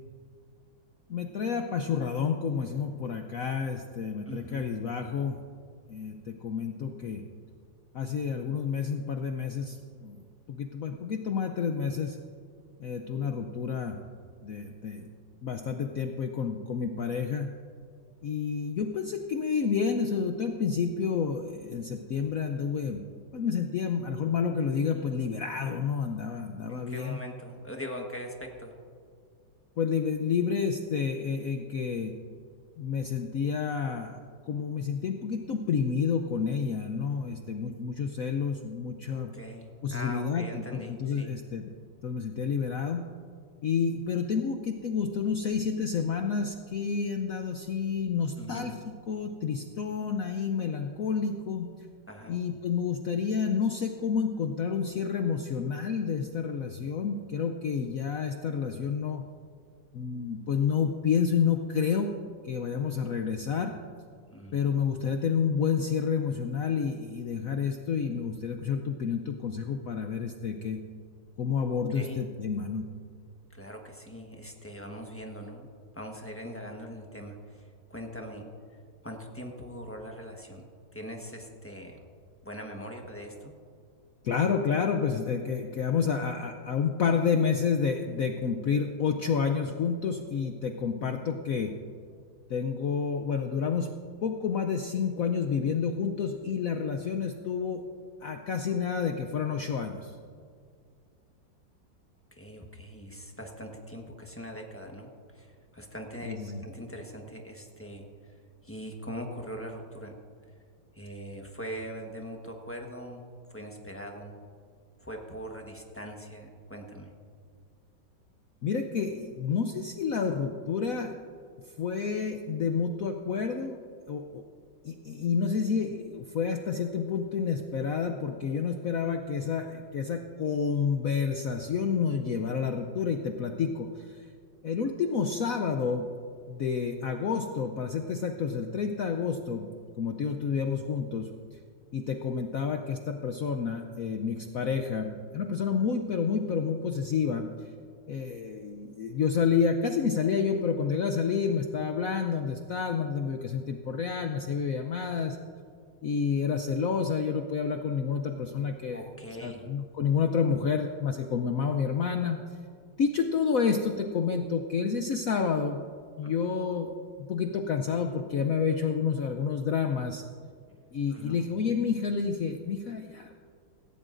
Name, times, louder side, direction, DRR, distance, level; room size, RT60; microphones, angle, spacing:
voice 1, 1.1-5.4 5.9-7.2 7.9-12.2 12.8-14.0 14.4-15.1 15.4-17.5 18.2-23.0 23.3-27.2 29.8-32.1 32.8-34.2 34.4-39.3 39.8-41.7 42.0-43.0 43.6-48.7 49.1-51.7 52.3-59.2 59.9-62.1 62.4-63.7 64.5-70.8 71.4-72.9 84.2-91.7 92.5-93.9 94.2-97.8 98.2-100.1 106.3-106.6 118.6-121.1 121.8-123.8 124.1-124.4 124.8-134.2 134.6-136.1 136.5-141.3 141.9-147.5 148.1-155.4 156.0-159.1 159.4-162.4 163.0-165.8 166.2-166.9 167.3-170.2 170.9-173.3, left 6 dB, 75° left, 5 dB, 0.8 m, -29 dB
voice 2, 4.2-4.7 24.9-25.4 26.7-28.7 39.1-41.3 48.4-48.7 52.1-52.3 64.3-64.6 71.7-72.2 73.5-75.7 75.9-78.5 79.0-80.6 80.9-82.0 82.4-83.5 102.3-108.0 108.6-110.2 110.9-114.4 115.0-117.1 158.9-159.7 166.2-166.3 171.1-171.4, equal, 10° left, 1 dB, 0.9 m, -41 dB
17.0 x 16.0 x 2.6 m, 2.2 s
omnidirectional pair, 2.2 m